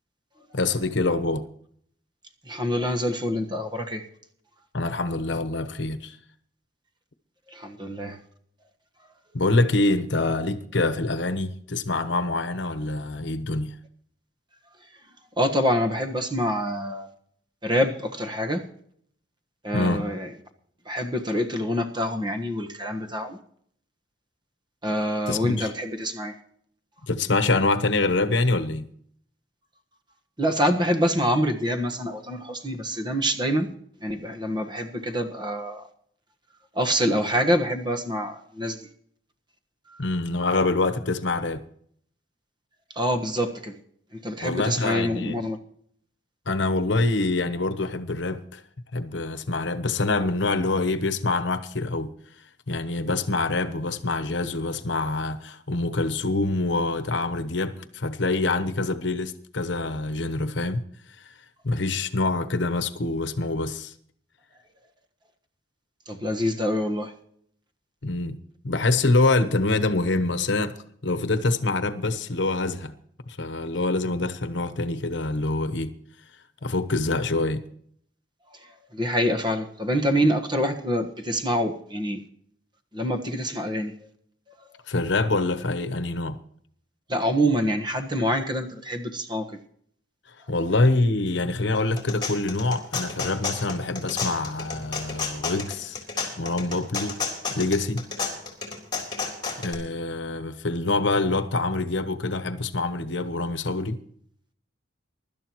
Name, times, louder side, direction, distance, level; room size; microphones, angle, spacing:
voice 1, 0.5-1.4 4.7-6.2 9.3-13.7 19.7-20.1 25.3-25.7 27.1-28.9 40.0-41.6 44.4-45.4 46.5-48.6 48.9-52.1 52.7-60.8 61.6-63.9 68.0-68.4 68.6-70.8 71.0-72.9 73.3-75.9 76.6-77.6 84.9-86.4 90.5-96.0 96.4-97.2 97.5-98.0 99.6-104.0, left 2 dB, 65° left, 1.0 m, -25 dB
voice 2, 2.5-4.0 7.5-8.2 15.4-17.1 17.6-18.6 19.6-20.3 20.9-23.4 24.8-26.3 30.4-33.7 34.0-35.8 36.7-38.8 43.0-43.8 44.1-45.6 66.1-67.1 78.9-82.2 82.9-83.9 87.1-89.5, equal, 25° right, 1.4 m, -26 dB
sound 1, 91.7-99.7, left 4 dB, 25° left, 3.5 m, -31 dB
23.5 x 12.5 x 3.1 m
head